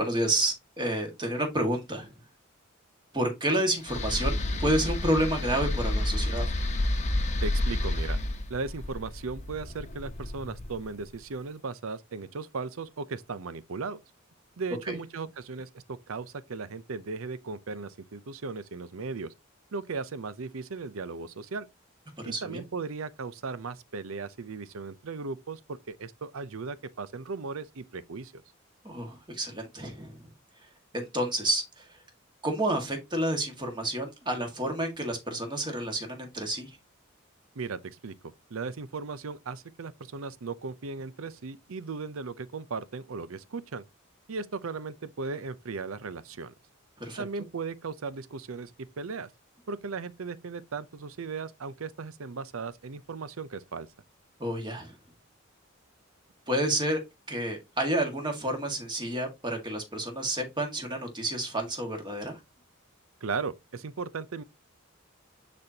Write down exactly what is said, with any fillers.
Buenos días. Eh, tenía una pregunta. ¿Por qué la desinformación puede ser un problema grave para la sociedad? Te explico, mira. La desinformación puede hacer que las personas tomen decisiones basadas en hechos falsos o que están manipulados. De Ok, hecho, en muchas ocasiones esto causa que la gente deje de confiar en las instituciones y en los medios, lo que hace más difícil el diálogo social. me Y parece también bien. podría causar más peleas y división entre grupos porque esto ayuda a que pasen rumores y prejuicios. Oh, excelente. Entonces, ¿cómo afecta la desinformación a la forma en que las personas se relacionan entre sí? Mira, te explico. La desinformación hace que las personas no confíen entre sí y duden de lo que comparten o lo que escuchan. Y esto claramente puede enfriar las relaciones. También Perfecto. puede causar discusiones y peleas, porque la gente defiende tanto sus ideas aunque éstas estén basadas en información que es falsa. Oh, ya. ¿Puede ser que haya alguna forma sencilla para que las personas sepan si una noticia es falsa o verdadera? Claro, es importante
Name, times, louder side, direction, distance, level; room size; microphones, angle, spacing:
voice 1, 0.0-2.1 3.1-6.5 14.9-15.0 22.2-22.6 28.8-30.3 30.9-31.9 32.4-36.8 47.0-47.2 54.4-54.9 56.5-57.0 57.3-62.4, right 1 dB, 20° right, 1.8 m, -30 dB
sound 1, 3.8-11.0, left 1 dB, 35° left, 1.0 m, -30 dB
voice 2, 7.4-8.2 8.5-14.0 14.6-19.3 19.7-21.7 22.3-28.4 37.6-38.1 38.5-43.8 44.3-46.5 47.2-49.3 49.7-53.9 63.2-64.4, right 4 dB, 80° right, 0.6 m, -37 dB
9.7 x 4.3 x 2.8 m
head